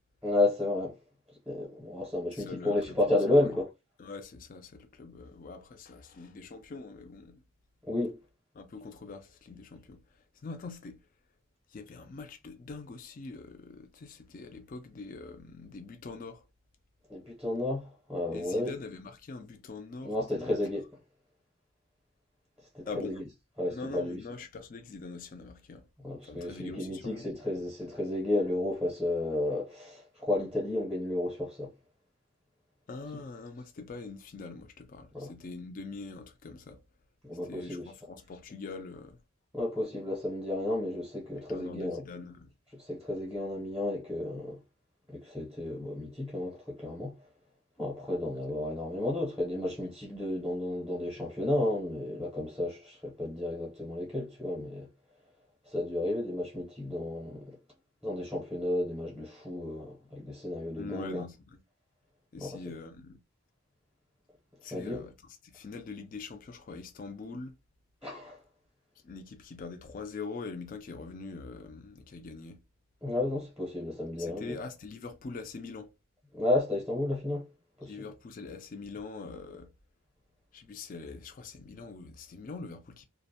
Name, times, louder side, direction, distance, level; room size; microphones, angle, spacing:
voice 1, 0.2-1.0 1.5-3.7 7.8-8.2 17.1-18.7 20.0-20.8 22.7-23.2 23.6-24.2 26.0-31.7 35.1-35.3 37.2-37.8 39.5-42.0 42.8-44.6 45.1-47.1 47.8-54.9 55.6-57.5 58.0-61.2 62.4-62.6 64.7-65.0 68.0-68.4 73.0-74.5 76.3-77.5 77.8-78.0, left 2 dB, 5° right, 0.7 m, -32 dB
voice 2, 2.3-3.6 4.0-7.4 8.5-11.0 11.7-16.5 18.3-20.5 22.9-23.2 23.7-25.9 26.2-27.3 32.9-36.8 37.5-39.2 41.5-42.5 60.7-61.6 62.3-63.2 64.6-65.1 65.4-67.6 69.0-72.6 74.2-75.9 77.8-79.7 80.5-83.1, left 4 dB, 40° left, 0.4 m, -43 dB
2.5 x 2.0 x 2.6 m
head